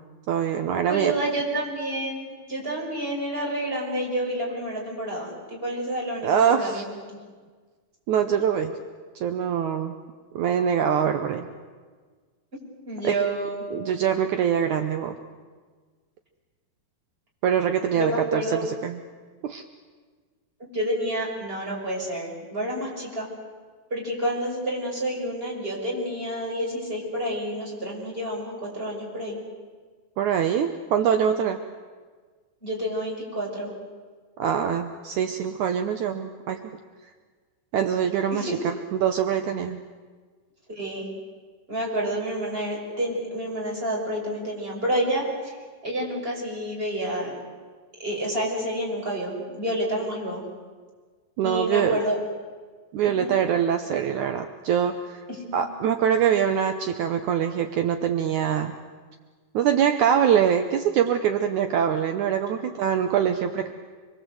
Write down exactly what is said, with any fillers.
Todavía no era mi Boluda, yo época. también, yo también era re grande y yo vi la primera temporada. Tipo, Elisa de la Universidad Ah, había visto. no, yo no vi. Yo no me negaba a ver por ahí. Es que Yo, yo ya me creía grande, wow. Pero era que tenía yo de me catorce no acuerdo, sé qué. yo tenía, no, no puede ser. Vos eras más chica, porque cuando se estrenó Soy Luna, yo tenía dieciséis por ahí y nosotras nos llevamos cuatro años por ahí. Por ahí, ¿cuántos años vos tenés? Yo tengo veinticuatro. Ah, sí, cinco años nos llevamos. Ay, entonces yo era más chica, doce por ahí tenía. Sí, me acuerdo, mi hermana, era- ten- mi hermana a esa edad por ahí también tenía, pero ella, ella nunca sí veía, eh, o sea, esa serie nunca vio. Violeta nomás luego. No, Y me Vi- acuerdo, Violeta era la serie, la verdad. Yo ah, me acuerdo que había una chica en mi colegio que no tenía, no tenía cable. ¿Qué sé yo por qué no tenía cable? No era como que estaba en un colegio precario.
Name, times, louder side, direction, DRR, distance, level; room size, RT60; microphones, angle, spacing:
voice 1, 0.3-1.1 6.2-6.9 8.1-8.8 9.2-10.0 10.4-11.5 13.0-13.2 13.7-15.2 17.4-19.0 19.4-19.6 30.2-31.6 34.4-36.7 37.7-39.8 51.4-52.0 52.9-55.2 55.5-58.7 59.5-63.7, right 8 dB, 70° right, 6 dB, 2.2 m, -24 dB
voice 2, 0.9-7.0 12.9-13.7 17.9-18.6 20.6-23.3 23.9-29.4 32.6-33.7 38.3-38.5 40.7-41.1 41.7-45.2 45.8-47.3 48.0-50.4 51.4-52.2 53.1-53.3 55.5-55.6, right 1 dB, 15° right, -2 dB, 6.0 m, -29 dB
26.5 x 22.5 x 7.9 m, 1.5 s
omnidirectional pair, 4.0 m